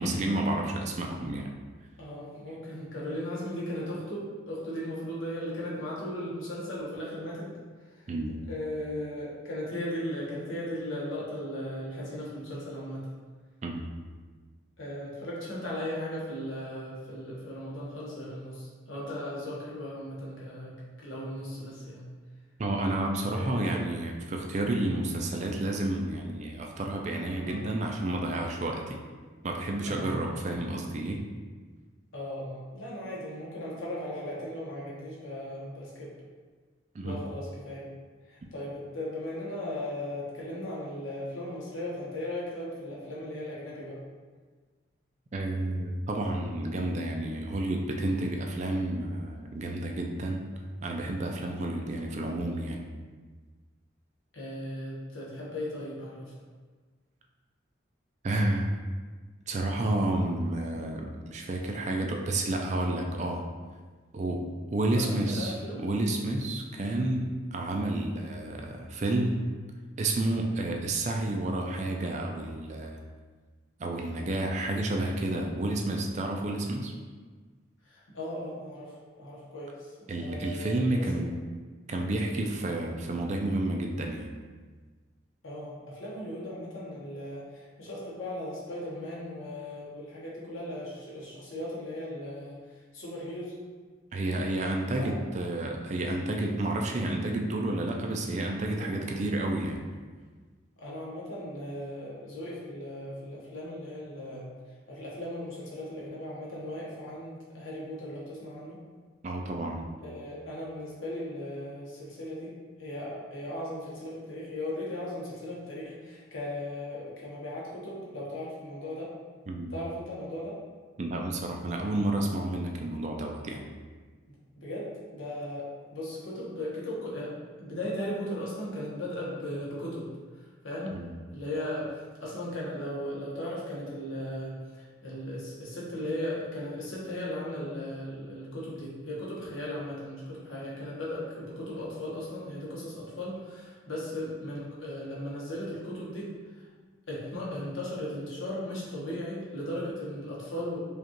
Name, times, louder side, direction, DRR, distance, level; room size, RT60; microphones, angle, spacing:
voice 1, 0.0-1.5 8.1-8.4 13.6-13.8 22.6-29.0 29.4-31.2 36.9-37.2 45.3-50.4 50.8-52.9 58.2-58.7 59.5-63.4 64.1-64.4 64.7-65.5 65.8-69.4 70.0-73.0 73.8-76.9 80.1-81.3 81.9-84.3 94.1-99.9 109.2-109.9 119.5-119.7 121.0-123.7 130.9-131.1, right 1 dB, 35° right, 2 dB, 0.4 m, -30 dB
voice 2, 2.0-7.5 7.9-8.1 8.5-13.1 14.8-22.1 23.3-23.7 27.4-27.6 29.9-30.3 32.1-36.1 37.0-37.9 38.3-44.0 54.3-56.3 64.9-65.8 74.7-74.8 77.9-80.8 85.4-92.6 92.9-93.5 95.0-95.1 98.7-99.0 100.8-104.5 104.9-108.8 110.0-112.5 112.8-119.1 119.7-120.6 124.3-127.3 127.6-130.1 130.6-131.0 131.3-146.3 146.6-146.7 147.1-150.8, left 1 dB, 85° left, -6 dB, 1.1 m, -37 dB
4.9 x 2.4 x 3.0 m, 1.4 s
head